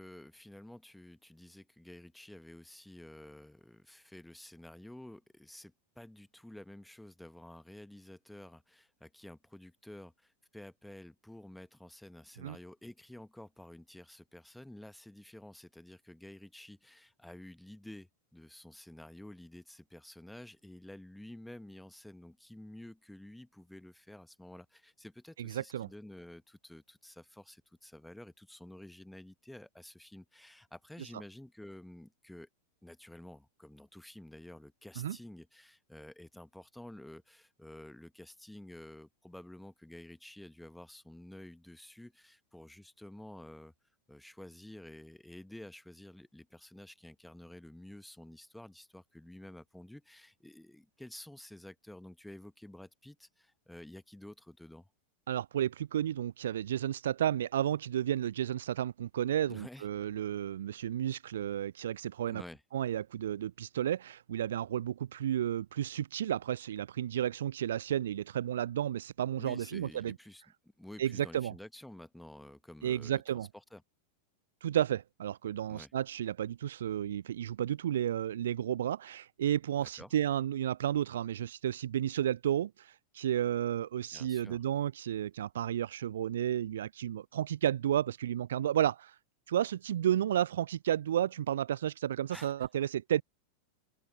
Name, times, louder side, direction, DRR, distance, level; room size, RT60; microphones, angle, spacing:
voice 1, 0.0-32.5 32.8-43.7 44.1-54.9 59.5-59.9 62.3-62.6 69.4-73.8 75.7-75.9 79.8-80.1 84.1-84.6 92.3-92.5, left 1 dB, 5° left, 1.4 m, -51 dB
voice 2, 25.4-25.9 35.0-35.2 55.3-62.4 62.7-70.1 71.0-71.5 72.8-73.5 74.6-89.1 89.5-93.2, right 11 dB, 60° right, 0.4 m, -32 dB
open air
figure-of-eight pair, 90°, 0 cm